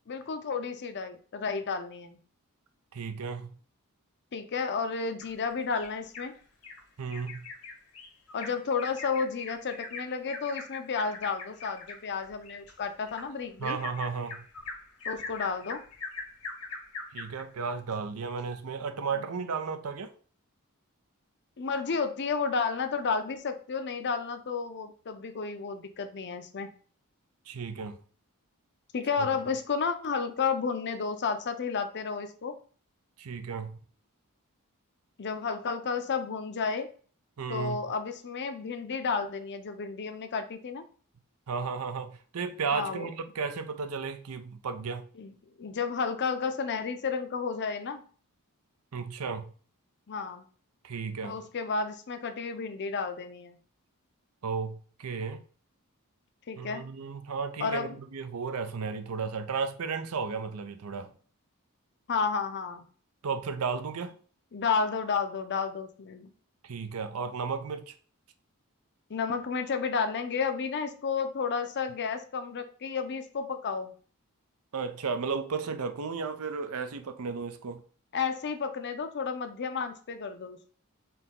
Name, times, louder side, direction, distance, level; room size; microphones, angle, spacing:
voice 1, 0.1-2.2 4.3-6.3 8.3-13.8 15.1-15.8 19.2-19.3 21.6-26.7 28.9-32.5 35.2-36.9 37.5-40.8 42.7-43.1 45.2-45.3 45.6-48.0 50.1-50.4 51.2-53.6 56.5-56.8 57.6-57.9 62.1-62.9 64.5-66.3 69.1-73.9 78.1-80.7, left 5 dB, 50° left, 0.6 m, -32 dB
voice 2, 2.9-3.5 7.0-7.5 13.6-14.4 17.1-20.1 27.5-28.0 29.2-29.3 33.2-33.8 37.4-37.8 41.5-45.1 48.9-49.5 50.8-51.4 54.4-55.4 56.6-61.1 63.2-64.2 66.6-67.9 74.7-77.8, right 5 dB, 75° right, 0.6 m, -34 dB
Bird vocalization bird call bird song, 5.2-6.3 6.6-6.8 7.1-17.4 17.9-18.0 18.4-18.5, left 4 dB, 70° left, 1.1 m, -42 dB
4.1 x 2.8 x 3.7 m
head